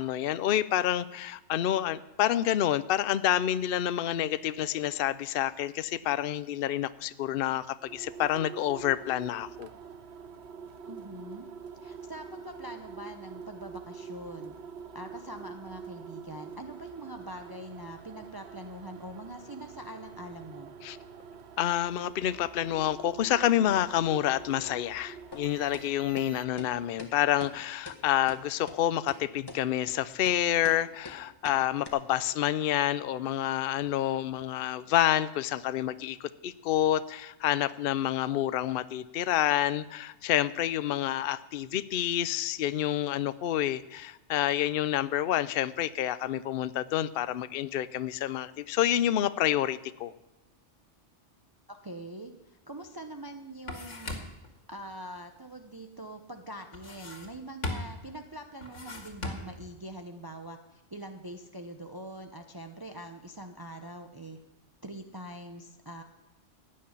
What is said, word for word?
Ano 'yan, "Uy parang ano, an" parang gano'n. Parang ang dami nila ng mga negative na sinasabi sa'kin kasi parang hindi na rin ako siguro nakakapag-isip, parang nag-overplan na ako. Mhm. Sa pagpaplano ba ng pagbabakasyon, ah, kasama ang mga kaibigan, ano ba yung mga bagay na pinagpaplanuhan o mga sinasaalang-alang mo? Ah, mga pinagpaplanuhan ko kung saan kami makakamura at masaya. Yun talaga yung main ano namin. Parang, ah, gusto ko makatipid kami sa fare, ah, mapa-bus man 'yan o mga ano, mga van kung saan kami mag-iikot-ikot, hanap ng mga murang matitiran. Siyempre yung mga activities, 'yan yung ano ko, eh, ah, 'yan yung number one. Siyempre kaya kami pumunta dun para mag-enjoy kami sa mga activ so yun yung mga priority ko. Okay. Kumusta naman yung, ah, tawag dito, pagkain? May mga pinagplaplanuhan din bang maigi? Halimbawa, ilang days kayo doon at siyempre ang isang araw, eh, three times, ah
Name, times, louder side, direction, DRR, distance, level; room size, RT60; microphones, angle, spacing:
voice 1, 0.0-9.7 20.8-21.0 21.6-36.2 36.4-50.1, left 12 dB, 60° left, 15 dB, 0.7 m, -28 dB
sound 1, 7.8-26.8, right 6 dB, 65° right, 1.0 m, -46 dB
voice 2, 10.9-11.5 11.8-14.6 14.9-20.7 51.7-54.2 54.7-64.4 64.8-66.0, right 1 dB, 20° right, 5 dB, 0.8 m, -43 dB
sound 2, 25.3-25.4 25.7-25.9 26.2-26.3 26.6-26.7 27.0-27.1 27.4-27.5 27.9-28.0 28.3-28.4 28.7-28.8 29.1-29.2 29.5-29.6 29.9-30.0 30.3-30.4 30.6-30.8 31.0-31.2 31.4-31.6 31.8-31.9, left 2 dB, 20° left, 1.5 m, -44 dB
sound 3, 52.8-52.9 53.3-54.5 56.7-57.4 57.6-58.1 58.6-59.7, left 2 dB, 85° left, 2.3 m, -38 dB
16.5 x 6.6 x 9.9 m, 1.0 s
omnidirectional pair, 1.2 m